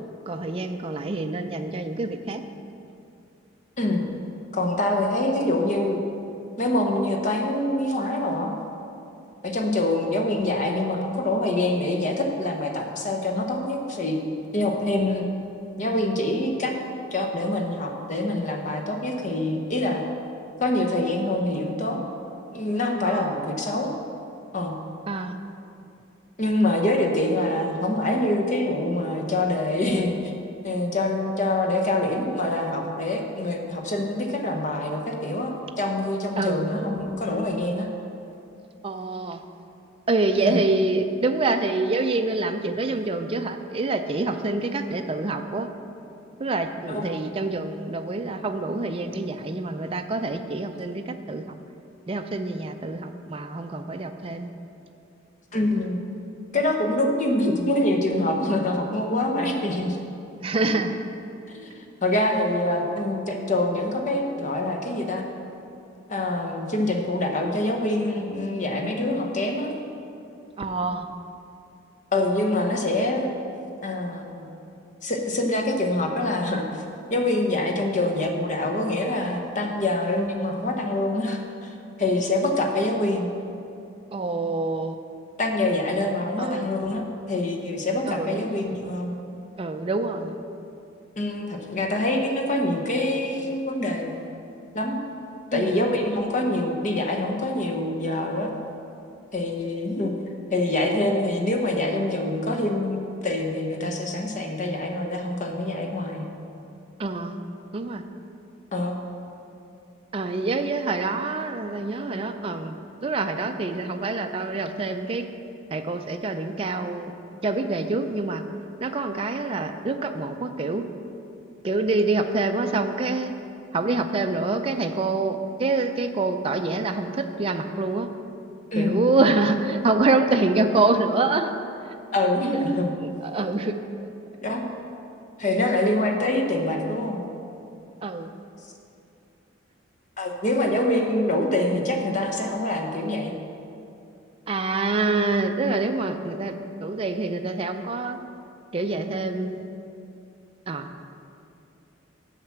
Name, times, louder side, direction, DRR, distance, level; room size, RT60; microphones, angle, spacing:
voice 1, 0.3-2.4 23.0-23.3 25.1-25.4 36.4-36.6 38.8-39.4 40.1-45.7 46.4-51.4 52.1-54.5 60.4-60.9 70.6-71.1 84.1-85.0 86.4-86.7 88.1-88.4 89.6-90.4 95.5-95.7 107.0-107.4 107.7-108.0 110.1-112.7 113.0-115.2 115.7-117.1 117.4-118.4 118.8-120.8 121.6-123.3 123.7-128.1 128.8-131.5 132.4-132.6 133.2-133.8 138.0-138.3 144.5-146.5 146.8-148.2 148.7-149.7 150.7-150.9, right 3 dB, 30° right, 7 dB, 0.4 m, -26 dB
voice 2, 4.5-6.0 6.6-8.5 9.4-14.2 14.5-15.3 15.8-16.7 17.1-20.0 20.6-22.0 22.5-23.9 24.5-24.8 26.4-30.3 30.6-37.9 40.4-40.6 46.9-47.4 55.5-56.0 56.5-60.0 61.5-61.7 62.0-65.2 66.1-69.7 72.1-73.3 73.8-74.5 75.0-76.8 77.1-81.7 82.0-83.3 85.4-89.1 91.2-94.1 94.7-95.0 95.5-98.5 99.3-100.1 100.5-106.3 108.7-109.0 128.7-129.1 132.1-132.9 134.4-134.6 135.4-137.2 140.2-143.4, left 1 dB, 40° left, 3 dB, 0.9 m, -25 dB
7.7 x 5.8 x 7.3 m, 2.6 s
head